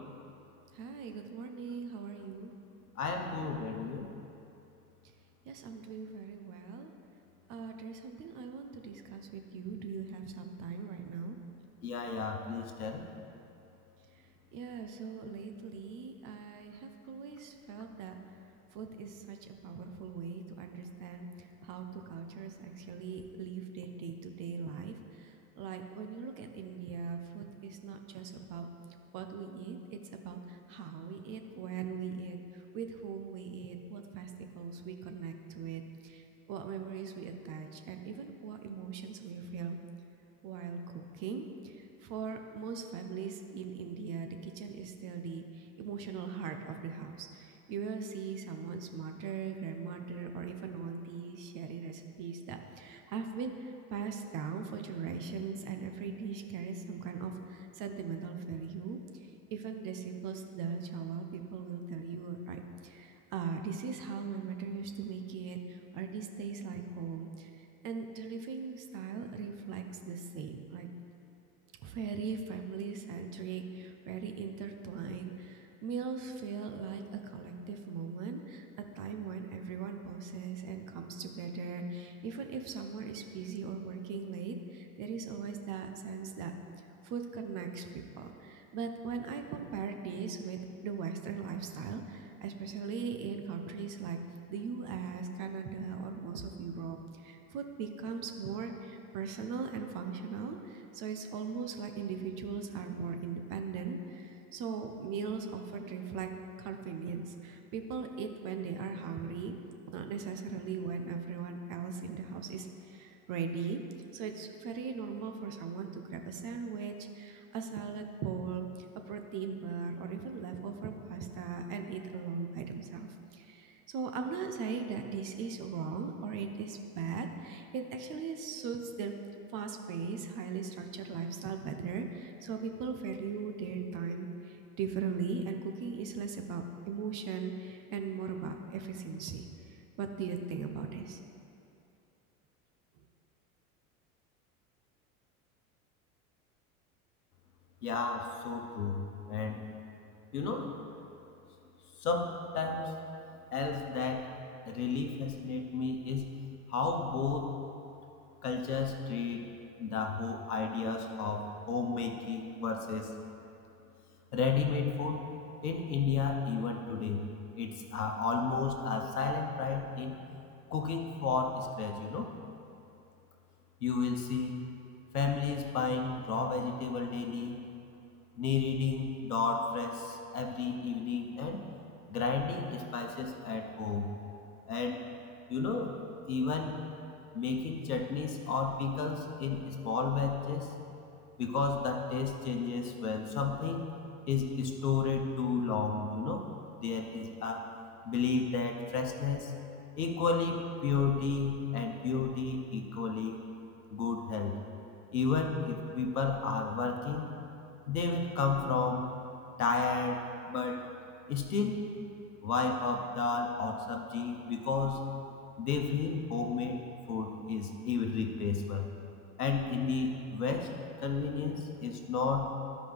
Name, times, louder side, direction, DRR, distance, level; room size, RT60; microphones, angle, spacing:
voice 1, 0.7-2.5 5.5-6.9 7.5-11.4 14.5-18.2 18.7-28.7 29.1-39.8 40.4-59.0 59.5-70.9 71.8-78.7 78.9-86.5 87.0-94.2 94.5-106.3 106.6-109.5 109.9-113.8 114.1-118.7 119.1-129.1 129.5-141.2, right 6 dB, 45° right, 5 dB, 0.9 m, -39 dB
voice 2, 3.0-4.1 11.8-13.0 147.8-149.0 149.3-149.6 150.3-150.7 152.0-152.9 153.5-154.3 154.7-156.3 156.7-157.5 158.4-159.4 159.8-163.1 164.3-165.2 165.6-167.2 167.6-170.2 170.7-172.3 173.8-174.6 175.1-177.6 178.4-181.6 182.1-184.1 184.7-185.0 185.5-186.0 186.3-186.8 187.3-190.7 191.4-193.9 194.3-196.4 196.8-197.7 198.0-199.5 200.0-203.4 203.9-204.5 205.1-207.3 207.9-209.1 209.6-210.8 211.3-211.8 212.4-215.0 215.6-216.8 217.1-218.9 219.4-220.7 221.0-222.5, left 5 dB, 85° left, 4 dB, 1.0 m, -32 dB
12.5 x 5.0 x 3.4 m, 2.7 s
hypercardioid pair, 85°, 44 cm